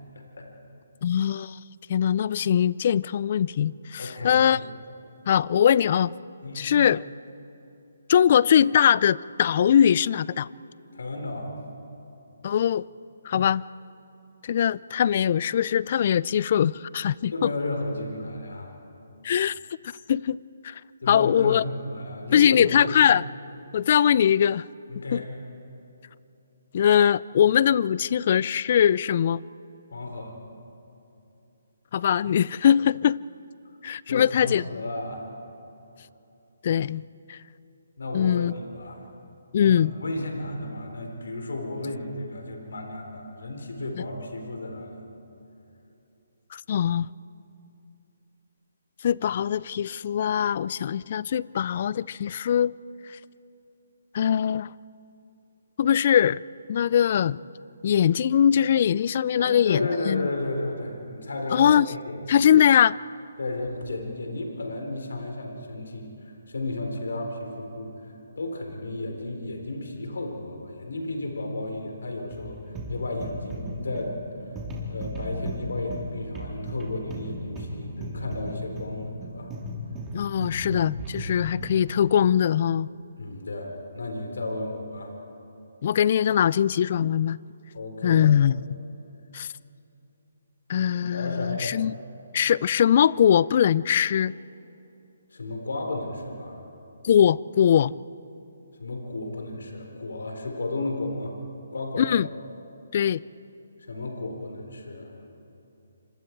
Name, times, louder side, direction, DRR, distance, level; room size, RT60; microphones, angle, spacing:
voice 1, 0.2-0.5 4.0-4.7 6.4-6.7 10.9-11.6 17.3-18.8 21.0-23.0 24.9-25.3 29.9-30.4 34.1-35.3 38.0-39.0 39.6-44.9 59.4-62.4 63.4-68.1 68.4-72.6 72.9-74.5 74.9-79.5 83.2-85.2 87.7-88.3 91.1-91.8 95.3-96.6 98.8-101.4 101.7-102.3 103.9-105.1, left 2 dB, 75° left, 3 dB, 4.1 m, -33 dB
voice 2, 1.0-1.6 1.9-4.6 5.3-6.1 6.6-7.0 8.1-10.5 12.4-12.8 13.3-13.6 14.4-17.5 19.2-19.5 20.1-20.8 21.1-21.6 22.3-23.2 23.7-24.6 25.1-25.2 26.7-29.4 31.9-33.2 33.8-34.7 36.6-37.0 37.3-37.4 38.1-38.5 39.5-39.9 46.5-47.1 49.0-52.7 54.1-54.7 55.8-56.4 56.7-57.4 57.8-60.3 61.5-61.9 62.3-63.0 80.1-82.9 85.8-87.4 88.0-88.5 89.3-89.5 90.7-91.9 92.3-94.3 97.0-97.9 102.0-102.3 102.9-103.2, left 9 dB, 45° left, 22 dB, 0.4 m, -21 dB
sound 1, 72.3-81.9, equal, 15° right, 3.6 m, -35 dB
29.0 x 26.5 x 4.7 m, 2.9 s
figure-of-eight pair, 150°, 0 cm